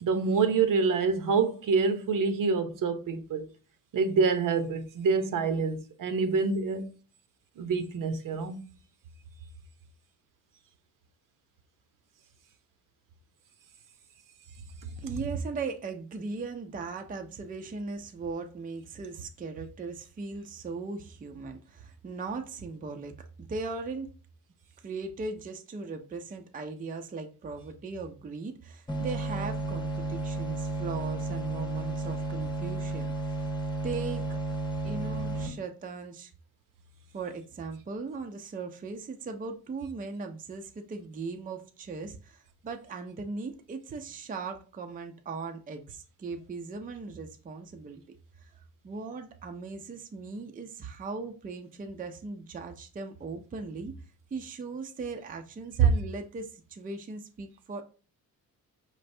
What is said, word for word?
the more you realize how carefully he observed people, like their habits, their silence, and even their weakness, you know. Yes, and I agree, and that observation is what makes his characters feel so human, not symbolic. They aren't created just to represent ideas like poverty or greed, they have contradictions, flaws, and moments of confusion. Take, you know, Shatanj for example, on the surface, it's about two men obsessed with a game of chess, but underneath, it's a sharp comment on escapism and responsibility. What amazes me is how Premchand doesn't judge them openly. He shows their actions and let the situation speak for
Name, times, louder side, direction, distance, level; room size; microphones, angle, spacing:
voice 1, 0.0-3.4 3.9-6.9 7.6-8.6, right 4 dB, 65° right, 0.7 m, -26 dB
voice 2, 15.0-24.1 24.8-33.4 33.8-34.4 34.8-36.3 37.1-48.0 48.4-48.5 48.8-53.9 54.3-57.8, right 4 dB, 25° right, 0.4 m, -38 dB
sound 1, 28.9-35.5, right 2 dB, 15° left, 1.0 m, -32 dB
5.0 x 3.3 x 2.6 m
wide cardioid pair, 150°, 35 cm